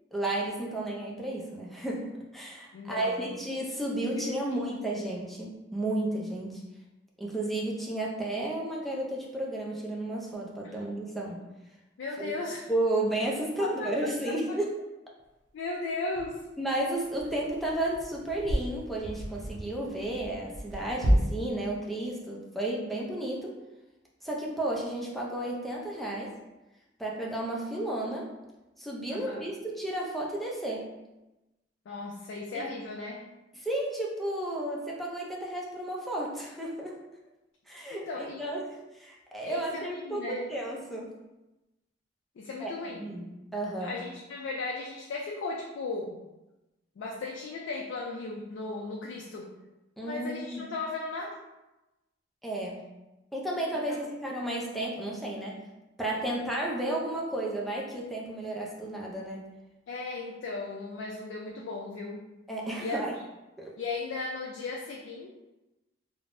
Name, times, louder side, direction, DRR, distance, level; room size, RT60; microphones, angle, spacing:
voice 1, 0.1-6.6 7.2-11.4 12.2-12.3 12.7-14.7 16.6-23.5 24.2-26.3 27.0-28.3 28.8-30.9 32.5-32.7 33.5-37.0 37.7-41.1 42.6-43.2 43.5-43.9 50.0-50.6 52.4-52.8 53.3-55.6 56.0-59.5 62.5-63.1 63.6-63.7, right 1 dB, ahead, -3 dB, 0.4 m, -33 dB
voice 2, 2.7-3.3 4.2-4.3 10.6-10.9 12.0-12.6 13.6-13.9 14.3-14.4 15.5-16.4 29.1-29.4 31.9-33.2 37.9-38.4 39.4-40.4 42.4-43.0 43.8-46.2 47.0-49.5 50.0-51.4 53.7-54.0 59.9-62.2 62.8-63.0 63.8-65.3, left 3 dB, 85° left, -1 dB, 0.3 m, -36 dB
sound 1, 15.2-15.3 16.2-16.3 17.1-21.2, equal, 85° right, 0.4 m, -31 dB
3.3 x 2.0 x 2.4 m, 1.0 s
head